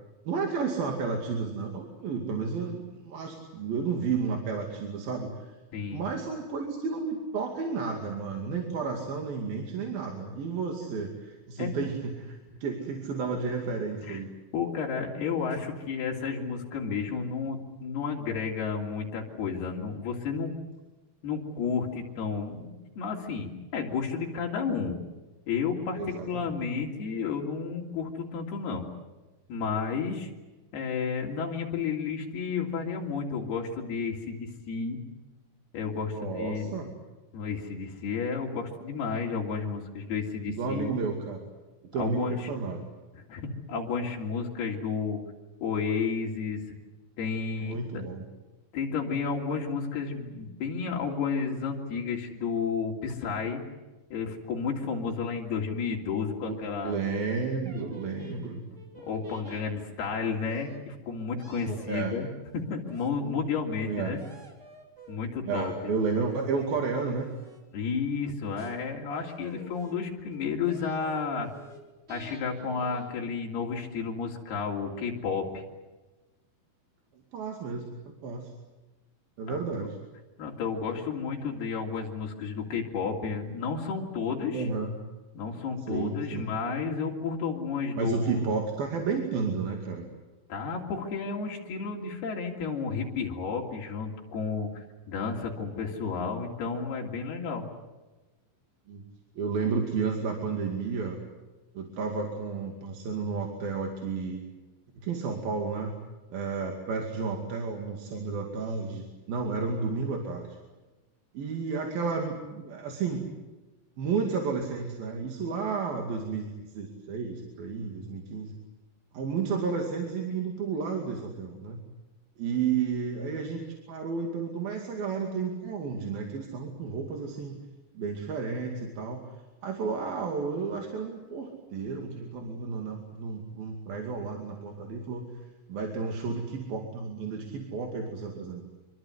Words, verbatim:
Não é que elas são apelativas, não. Eu, pelo menos eu não, acho, eu não vi uma apelativa, sabe? Sim. Mas são coisas que não me tocam em nada, mano. Nem coração, nem mente, nem nada. E você? Você É, tem. O que, que, que você dava de referência aí? pô, cara, eu acho que essas músicas mesmo não, não agrega muita coisa. Não, você não, não curte tão. Mas assim, é gosto de cada um. Eu, Exatamente. particularmente, eu não curto tanto não. Mas é, na minha playlist varia muito. Eu gosto de A C/D C, eu gosto de. Nossa, No A C/D C é, eu gosto demais de algumas músicas do igual amigo A C/D C. meu, cara. Eu tenho um amigo Algumas apaixonado. algumas músicas do Oasis, tem, Muito bom. tem também algumas músicas bem algumas antigas do Psy. Ele ficou muito famoso lá em dois mil e doze com aquela Lembro, lembro. Open Gangnam Style, né? Que ficou muito conhecido É, mu- mundialmente, né? é. Muito É, top. eu lembro, é um coreano, né? Isso, é, eu acho que ele foi um dos primeiros a, a chegar com aquele novo estilo musical, o K-pop. Faz mesmo, faz. É verdade. Pronto, eu gosto muito de algumas músicas do K-pop. Não são todas, Uhum. não são Sim, todas, sim. mas eu curto algumas Mas o do. K-pop tá arrebentando, né, cara? Tá, porque é um estilo diferente, é um hip hop junto com dança com o pessoal, então é bem legal. Eu lembro que antes da pandemia, eu estava passando num hotel aqui, aqui em São Paulo, né? É, perto de um hotel, no sábado à tarde. Não, era um domingo à tarde. E aquela, assim, muitos adolescentes, né? Isso lá dois mil e dezesseis, por aí, dois mil e quinze. Aí muitos adolescentes indo para o lado desse hotel, né? E aí a gente parou e perguntou, mas essa galera tá indo pra onde, né? Que eles estavam com roupas assim, bem diferentes e tal. Aí falou, ah, eu acho que era um porteiro, que estava num, num, num prédio ao lado na porta ali, e falou, vai ter um show de K-pop, uma banda de K-pop aí pra você apresentar.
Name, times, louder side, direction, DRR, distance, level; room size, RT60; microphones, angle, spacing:
voice 1, 0.3-5.5 5.9-14.3 26.0-26.6 36.2-36.9 40.5-41.4 41.9-42.8 47.6-48.2 56.4-56.6 56.8-58.6 61.7-62.1 63.9-64.1 65.5-67.3 77.3-78.5 79.4-80.0 84.5-85.0 85.9-86.5 88.0-90.1 98.9-99.0 99.4-101.2 101.7-104.4 105.0-105.9 106.3-110.5 111.3-113.3 114.0-118.5 119.1-121.8 122.4-123.6 123.9-127.6 127.9-129.3 129.6-135.3 135.7-138.6, right 5 dB, 65° right, 2 dB, 4.2 m, -32 dB
voice 2, 5.7-6.1 11.6-11.7 14.1-14.2 14.5-20.5 21.2-25.0 25.5-28.9 29.5-30.3 30.7-35.0 35.7-36.8 37.3-40.9 42.0-42.5 43.1-45.2 45.6-46.6 47.2-48.0 48.7-53.6 54.1-57.0 59.0-62.3 62.5-64.2 65.1-65.7 67.7-71.5 72.1-75.6 79.5-79.6 80.4-84.7 85.3-88.4 90.5-97.6, left 5 dB, 75° left, -1 dB, 5.0 m, -32 dB
sound 1, 56.6-57.1 57.6-59.6 60.4-60.8 61.4-62.0 62.4-63.1 63.8-65.2 65.5-65.9 66.3-67.6 68.6-68.8 69.1-69.9 70.3-71.8 72.1-73.1 73.6-73.7, right 1 dB, 20° right, 4.1 m, -50 dB
25.5 x 25.0 x 8.1 m, 1.1 s
omnidirectional pair, 4.6 m